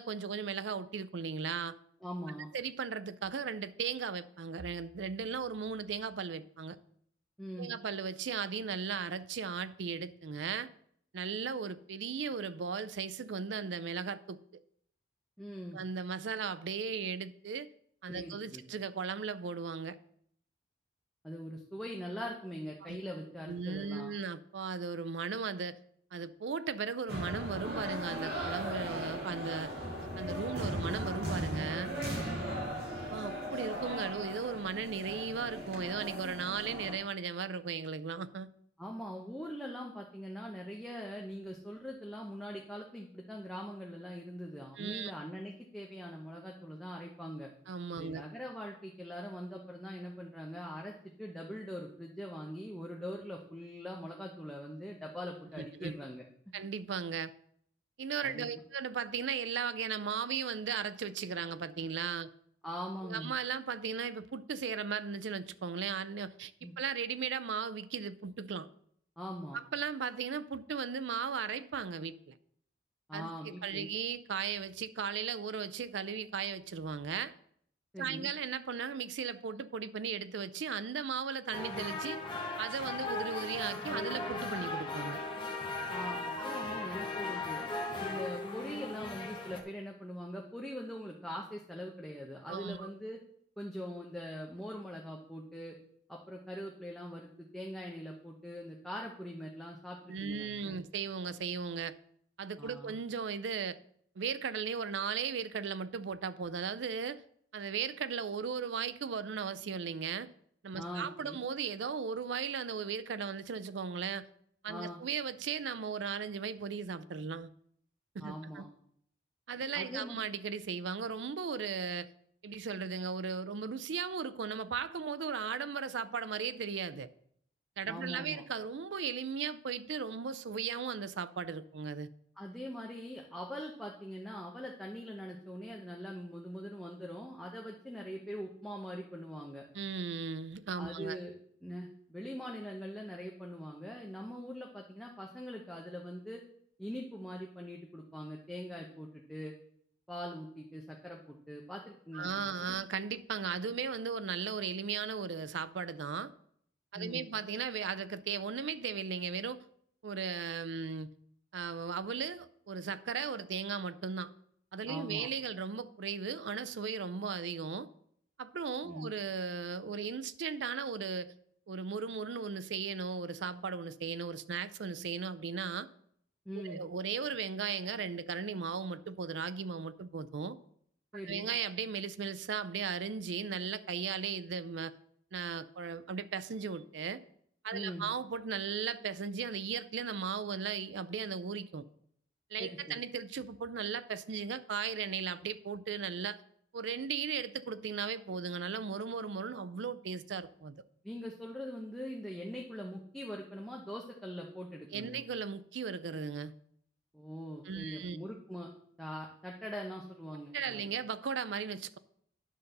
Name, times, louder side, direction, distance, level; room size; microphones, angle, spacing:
voice 1, 0.0-1.8 2.5-6.8 7.6-10.7 11.1-14.6 15.7-17.7 18.0-20.0 22.8-23.0 23.5-25.8 26.1-29.7 30.2-31.9 33.1-38.5 44.8-45.1 47.7-48.2 55.6-55.9 56.5-57.3 58.0-62.3 63.0-66.5 66.8-68.7 69.5-72.3 73.1-77.3 78.0-82.2 82.6-85.2 92.5-92.9 100.1-102.0 102.4-103.8 104.2-107.2 107.5-110.3 110.6-114.3 114.6-117.5 118.1-118.6 119.5-122.1 122.4-127.1 127.8-132.1 139.7-141.2 152.1-156.3 156.9-159.6 160.0-161.1 161.5-164.3 164.7-167.9 168.4-171.3 171.7-175.9 176.6-180.6 181.3-184.9 185.3-187.2 187.6-191.8 192.5-196.4 196.7-200.8 204.9-206.5 207.7-208.2 210.5-212.0, right 6 dB, 75° right, 0.4 m, -37 dB
voice 2, 2.0-2.5 7.4-7.7 15.4-15.8 18.1-18.6 21.2-24.1 38.8-47.5 47.9-56.2 58.2-58.5 62.6-63.3 66.6-66.7 69.2-69.6 73.1-73.9 77.9-78.3 85.9-87.6 88.0-93.2 93.6-95.8 96.1-100.8 102.6-102.9 110.7-111.4 114.7-115.0 118.2-118.6 119.7-120.2 127.9-128.4 132.4-139.6 140.8-141.3 141.6-146.4 146.8-149.5 150.1-152.8 156.9-157.3 164.9-165.3 168.8-169.1 176.5-176.8 181.1-181.5 187.7-188.1 192.6-193.0 201.0-205.2 207.1-208.7 209.0-210.9, equal, ahead, 0.8 m, -43 dB
sound 1, 27.1-36.9, equal, 55° right, 2.8 m, -38 dB
sound 2, 81.5-89.6, left 2 dB, 25° left, 1.0 m, -38 dB
10.0 x 4.0 x 6.7 m
head